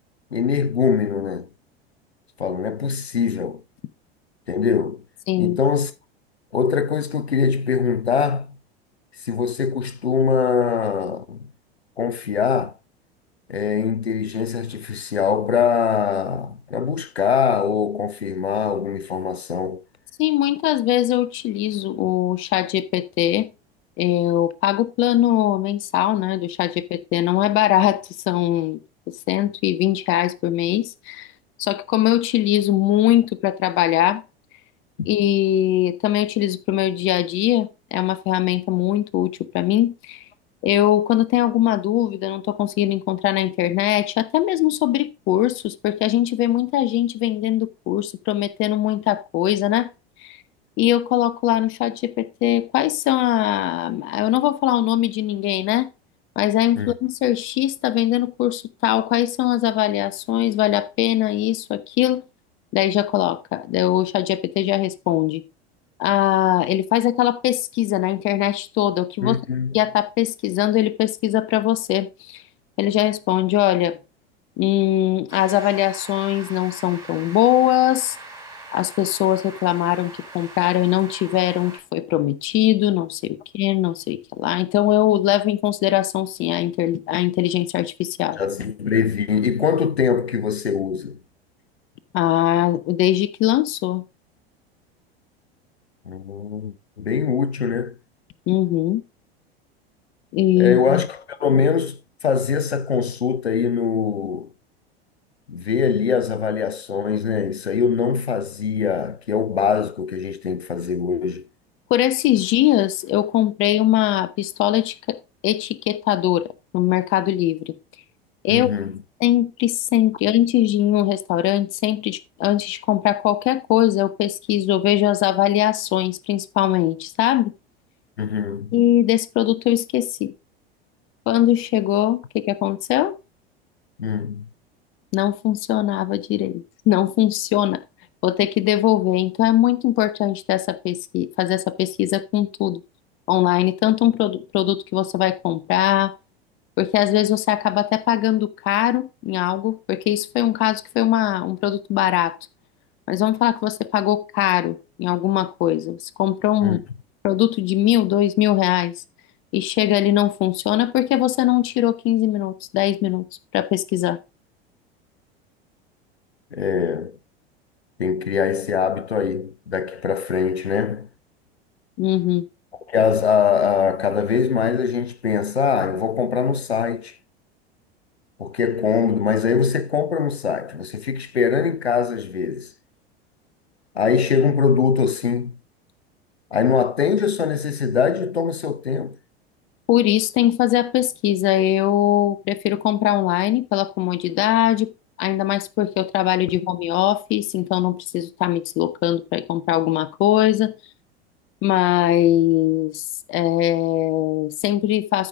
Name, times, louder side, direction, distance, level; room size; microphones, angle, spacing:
voice 1, 0.3-1.5 2.4-3.6 4.5-5.0 5.4-5.9 6.5-8.5 9.2-11.5 12.0-12.7 13.5-19.8 56.8-56.9 69.2-69.8 88.3-91.2 96.1-98.0 100.6-104.5 105.5-111.4 118.5-118.9 128.2-128.7 134.0-134.4 156.6-156.8 166.5-167.1 168.0-171.1 172.9-177.2 178.4-182.7 184.0-185.5 186.5-189.2, left 6 dB, 90° left, 0.6 m, -22 dB
voice 2, 5.3-5.6 20.2-23.5 24.0-28.8 29.3-31.3 31.6-34.2 35.1-40.2 40.6-49.9 50.2-50.4 50.8-55.9 56.4-62.2 62.7-65.4 66.0-69.4 69.7-72.4 72.8-74.0 74.6-78.2 78.7-88.4 92.1-94.0 98.5-99.0 100.3-101.0 111.9-116.5 116.7-117.7 118.4-118.7 119.2-127.5 128.7-130.3 131.3-133.1 135.1-137.8 138.2-142.8 143.3-146.1 146.8-152.4 153.1-156.8 157.2-159.0 159.5-163.3 163.5-164.2 172.0-172.4 189.9-194.9 195.2-200.7 201.6-205.3, left 13 dB, 40° left, 0.8 m, -21 dB
sound 1, 75.3-81.8, right 2 dB, 10° right, 4.1 m, -41 dB
13.0 x 5.1 x 3.8 m
figure-of-eight pair, 80°, 31 cm